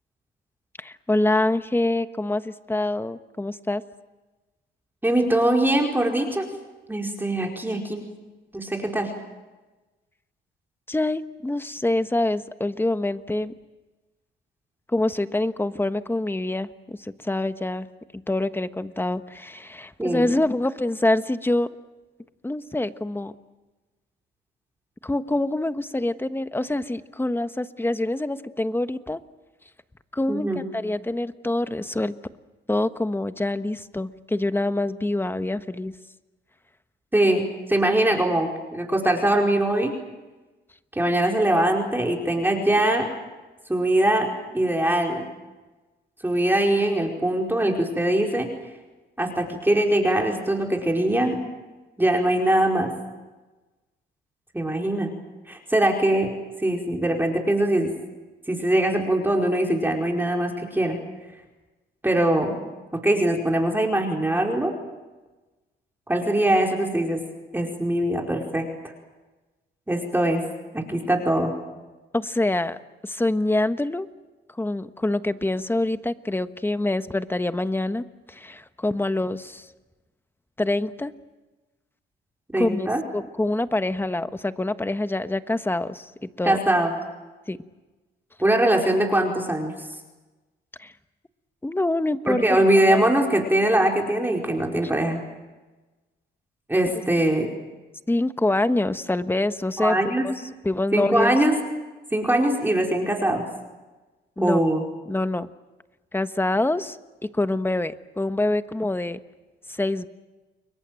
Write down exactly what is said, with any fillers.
Hola Ángel, ¿cómo has estado? ¿Cómo estás? Emi, ¿todo bien por dicha? Este, aquí, aquí. ¿Usted qué tal? Chay, no sé, sabes, últimamente, como estoy tan inconforme con mi vida, usted sabe ya todo lo que le he contado, pues a veces me Sí. pongo a pensar si yo, no sé, como, como, cómo me gustaría tener, o sea, si con las aspiraciones en las que tengo ahorita, cómo me Ujú. encantaría tener todo resuelto, todo como ya listo, que yo nada más viva, vida feliz. Sí, se imagina como acostarse a dormir hoy, que mañana se levante y tenga ya su vida ideal, su vida ahí en el punto en el que usted dice, hasta aquí quiere llegar, esto es lo que quería, ya no hay nada más. ¿Se imagina? ¿Será que, sí, sí, de repente pienso si, si se llega a ese punto donde uno dice, ya no hay nada más que quiera? Pero, ok, si nos ponemos a imaginarlo, ¿cuál sería eso que usted dice, es, es mi vida perfecta? Esto es, aquí está todo. O sea, soñándolo con, con lo que pienso ahorita, creo que me despertaría mañana como a los treinta con, ¿treinta? mis- co- con una pareja al lado, o sea, con una pareja ya, ya casados y todo. Casado. Sí. ¿Una relación de cuántos años? No, no Porque importa. olvidémonos que tiene la edad que tiene y que no tiene pareja. Este, Cinco años, tal vez, no cinco sé, años, fuimos, fuimos cinco novios. años, cinco años y recién casados. No, O, no, no. Casados y con un bebé, con un bebé como de seis.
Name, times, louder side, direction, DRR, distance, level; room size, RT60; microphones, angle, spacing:
voice 1, 0.8-3.8 10.9-13.5 14.9-17.9 18.1-21.7 22.4-23.3 25.0-29.2 30.1-32.1 32.7-35.9 72.1-72.8 73.0-74.1 74.6-79.7 80.6-81.1 82.6-82.9 83.1-86.6 87.5-87.6 90.8-90.9 91.6-92.4 92.9-93.0 96.9-97.0 98.1-100.0 100.2-100.3 100.6-101.4 104.4-104.6 105.1-105.5 106.1-107.0 107.2-109.2 109.7-110.1, left 2 dB, 10° left, 11 dB, 1.3 m, -25 dB
voice 2, 5.0-6.4 6.9-8.0 8.5-9.1 20.0-20.4 30.3-30.7 37.1-39.9 40.9-43.1 43.7-45.3 46.2-48.5 49.2-51.4 52.0-52.9 54.5-55.1 55.5-56.3 56.6-57.9 58.5-61.0 62.0-62.6 62.9-64.7 66.1-67.2 67.5-68.7 69.9-70.4 70.7-71.5 82.5-83.0 86.4-86.9 88.4-89.7 92.3-95.2 96.7-97.5 99.8-100.3 100.9-101.6 102.1-103.4 104.4-104.8, right 1 dB, 10° right, 1 dB, 4.8 m, -22 dB
30.0 x 22.0 x 7.7 m, 1.2 s
cardioid pair, 90°, 20 cm